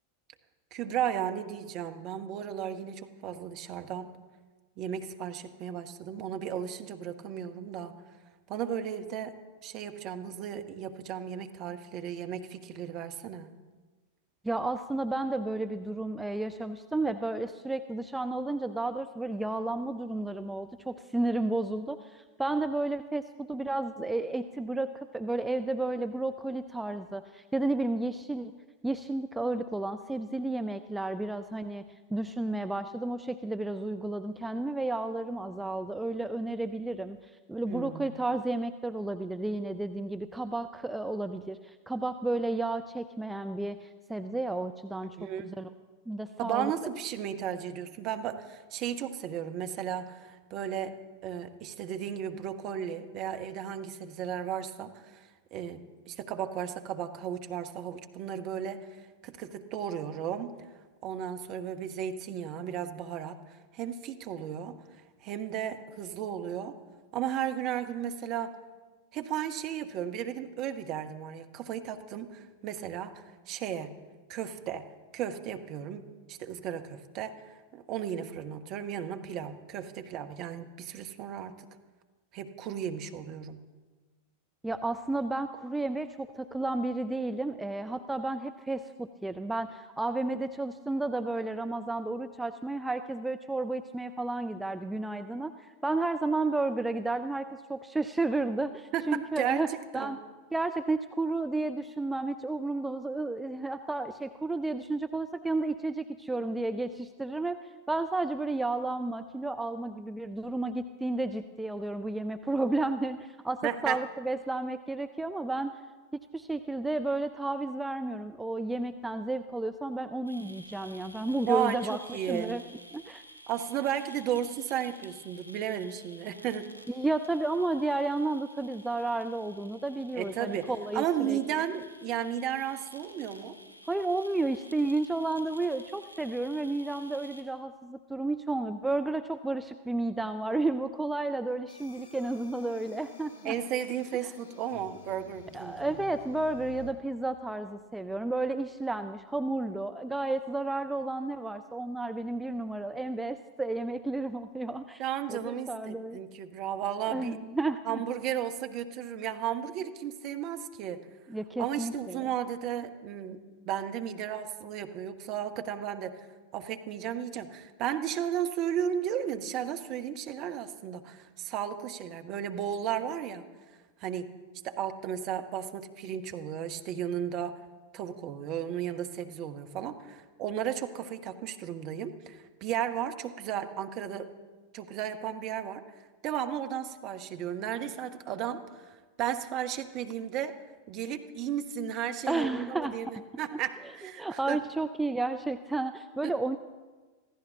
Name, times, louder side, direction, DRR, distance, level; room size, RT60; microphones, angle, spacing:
voice 1, 0.7-4.1 4.8-7.9 8.5-9.3 9.6-13.5 37.7-38.1 45.2-45.5 46.4-50.9 51.2-58.9 59.2-60.5 61.0-63.4 63.7-64.8 65.2-66.8 67.1-68.6 69.1-74.0 74.3-74.9 75.1-81.7 82.3-83.6 98.9-100.2 113.6-114.0 121.4-122.6 123.5-126.7 130.2-133.6 143.4-146.0 155.0-157.4 157.8-161.0 161.6-163.4 163.7-166.2 166.5-173.4 174.0-174.3 174.6-177.5 177.9-184.3 184.7-185.8 186.2-190.6 190.9-194.6 196.2-196.3, right 9 dB, 40° right, 7 dB, 1.0 m, -34 dB
voice 2, 14.4-28.5 28.8-31.8 32.1-37.2 37.5-45.7 46.1-46.7 84.6-100.2 100.5-107.6 107.9-115.7 116.1-122.6 122.9-123.2 126.9-131.4 133.9-143.6 145.5-155.0 155.3-156.2 157.1-158.0 161.3-162.3 192.3-193.2 193.5-193.6 194.2-196.6, right 2 dB, 5° right, 9 dB, 0.5 m, -32 dB
sweet static sound, 120.3-137.4, equal, 85° left, 1.6 m, -52 dB
sound 1, 141.7-146.9, left 4 dB, 60° left, 1.3 m, -50 dB
26.0 x 15.0 x 2.8 m, 1.3 s
figure-of-eight pair, 90°, 0 cm